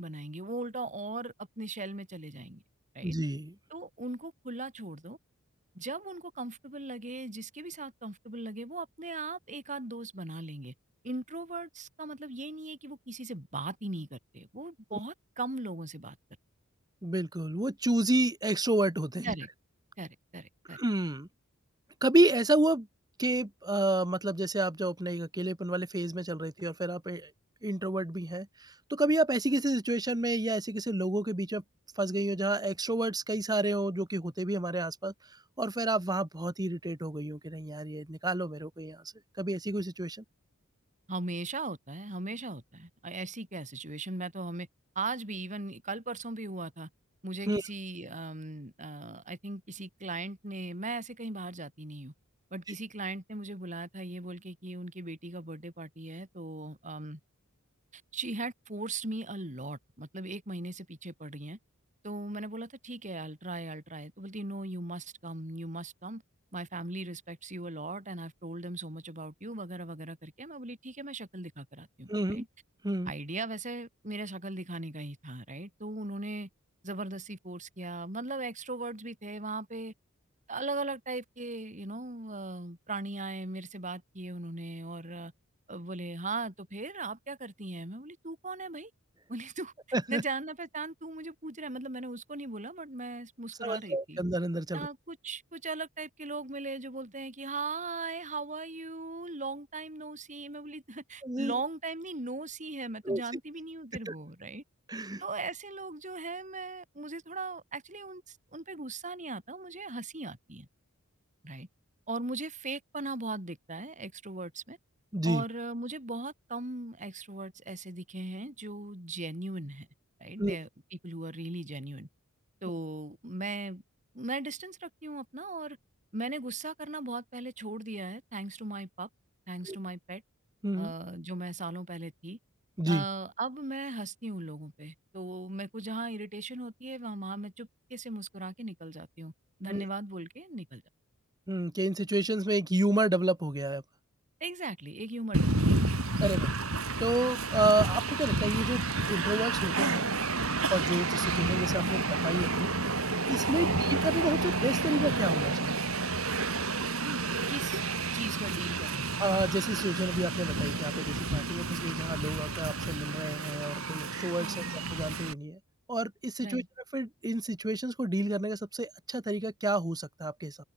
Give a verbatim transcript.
बनाएँगे, वो उल्टा और अपने शेल में चले जाएँगे, राइट? जी, तो उनको खुला छोड़ दो। जब उनको कंफर्टेबल लगे, जिसके भी साथ कंफर्टेबल लगे, वो अपने आप एक आध दोस्त बना लेंगे। इंट्रोवर्ट्स का मतलब ये नहीं है कि वो किसी से बात ही नहीं करते, वो बहुत कम लोगों से बात करते बिल्कुल, वो चूज़ी एक्स्ट्रोवर्ट होते हैं। Correct, correct, correct, correct. हुँ, कभी ऐसा हुआ कि अ, मतलब जैसे आप जब अपने एक अकेलेपन वाले फ़ेज़ में चल रही थी और फिर आप ए इंट्रोवर्ट भी हैं, तो कभी आप ऐसी किसी सिचुएशन में या ऐसे किसी लोगों के बीच में फँस गई हो जहाँ एक्स्ट्रोवर्ट्स कई सारे हों जो कि होते भी हमारे आस-पास और फिर आप वहाँ बहुत ही इरिटेट हो गई हो कि नहीं यार ये निकालो मेरे को यहाँ से, कभी ऐसी कोई सिचुएशन? हमेशा होता है, हमेशा होता है। अ, ऐसी क्या सिचुएशन मैं तो हमें आज भी इवन कल-परसों भी हुआ था। मुझे हुँ, किसी अम, अ, आई थिंक किसी क्लाइंट ने मैं ऐसे कहीं बाहर जाती नहीं हूँ, बट जी, किसी क्लाइंट ने मुझे बुलाया था ये बोल के कि उनकी बेटी का बर्थडे पार्टी है तो अम she had forced me a lot मतलब एक महीने से पीछे पड़ रही हैं। तो मैंने बोला था ठीक है आई ट्राई आई ट्राई तो बोलती no you must come you must come my family respects you a lot and I have told them so much about you वगैरह वगैरह करके मैं बोली ठीक है मैं शक्ल दिखा कर आती हूँ हुँ, हुँ, राइट। हुँ, आइडिया वैसे मेरा शक्ल दिखाने का ही था राइट तो उन्होंने ज़बरदस्ती फोर्स किया मतलब एक्सट्रोवर्ट्स भी थे वहाँ पे अलग-अलग टाइप के यू नो अ, प्राणी आए मेरे से बात किए उन्होंने और अ, बोले हाँ, तो फिर आप क्या करती हैं? मैं बोली तू कौन है भई? बोली तू न जान ना पहचान तू मुझे पूछ रहा है मतलब मैंने उसको नहीं बोला बट मैं मुस्कुरा समझ रही गया थी। कि अंदर-अंदर चल हाँ, रही कुछ कुछ अलग टाइप के लोग मिले जो बोलते हैं कि hi how are you? Long time no सी मैं बोली जी, लॉन्ग टाइम नहीं नो सी है मैं तो तो जानती भी नहीं हूँ तेरे को, राइट? तो ऐसे लोग जो हैं मैं मुझे थोड़ा एक्चुअली उन उन पे गुस्सा नहीं आता, मुझे हँसी आती है, राइट? और मुझे फेकपना बहुत दिखता है एक्स्ट्रोवर्ट्स में जी, और अ, मुझे बहुत कम एक्स्ट्रोवर्ट्स ऐसे दिखे हैं जो जेन्युइन हैं, right? Hmm, they people who are really genuine. तो मैं मैं डिस्टेंस रखती हूँ अपना और मैंने गुस्सा करना बहुत पहले छोड़ दिया है थैंक्स टू माय पप, थैंक्स टू माय पेट हुँ, अ, जो मैं सालों पहले थी। अ, जी, अब मैं हँसती हूँ लोगों पे, तो मेरे को जहाँ इरिटेशन होती है वहाँ वहाँ मैं चुपके से मुस्कुरा के निकल जाती हूँ। हुँ, धन्यवाद बोल के निकल जाती हुँ, कि इन सिचुएशंस में एक ह्यूमर डेवलप हो गया है अब। हूँ। एग्ज़ैक्टली एक ह्यूमर डेवलप हो गया। अरे वाह! तो अ, आपको क्या लगता है ये जो इंट्रोवर्ट्स होते हैं और जो जिस सिचुएशन जैसे आपने बताई अभी, इसमें डील करने का सबसे बेस्ट तरीका क्या होना चाहिए? किस चीज़ का डील करना? अ, जैसी सिचुएशन अभी आपने बताई कि आप एक ऐसी पार्टी में फँस गई जहाँ लोग आकर आपसे मिल रहे हैं और कोई एक्स्ट्रोवर्ट्स है जो आपको जानते भी नहीं है। और इस राइट। सिचुएशन में फिर इन सिचुएशंस को डील करने का सबसे अच्छा तरीका क्या हो सकता है आपके हिसाब से?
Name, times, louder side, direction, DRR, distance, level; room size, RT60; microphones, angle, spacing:
voice 1, 0.0-2.6 3.0-3.2 3.7-5.2 5.8-10.7 11.0-16.2 19.2-19.5 20.0-20.8 41.1-44.7 45.0-46.9 47.2-52.1 52.5-57.2 57.9-61.6 62.0-66.2 66.5-72.5 73.0-76.5 76.8-79.9 80.5-85.3 85.7-88.9 89.3-89.7 90.1-94.2 94.7-104.6 105.2-110.7 111.4-111.7 112.1-114.8 115.2-119.9 120.2-122.1 122.6-123.8 124.1-125.8 126.1-129.1 129.5-130.2 130.8-132.4 132.9-139.3 139.6-140.8 144.4-145.7 153.6-153.8 157.5-157.8 158.1-159.1 164.4-164.7 166.4-166.7, right 2 dB, 35° right, 6.9 m, -38 dB
voice 2, 3.0-3.5 17.0-19.3 20.7-21.3 22.0-22.9 23.2-27.3 27.6-31.6 31.9-39.0 39.4-40.2 47.5-47.7 52.7-52.8 72.1-72.4 72.8-73.1 89.9-90.2 93.6-94.9 101.2-101.5 103.0-103.2 104.0-104.1 104.9-105.2 115.1-115.4 120.4-120.6 129.7-129.8 130.6-130.9 132.8-133.0 139.6-139.8 141.5-143.8 146.2-146.5 147.0-148.8 149.1-150.1 150.7-155.8 159.2-164.6 164.9-165.6 165.9-166.6 166.9-170.6, right 1 dB, 20° right, 1.5 m, -30 dB
Train, 145.3-165.3, right 3 dB, 75° right, 7.3 m, -30 dB
open air
head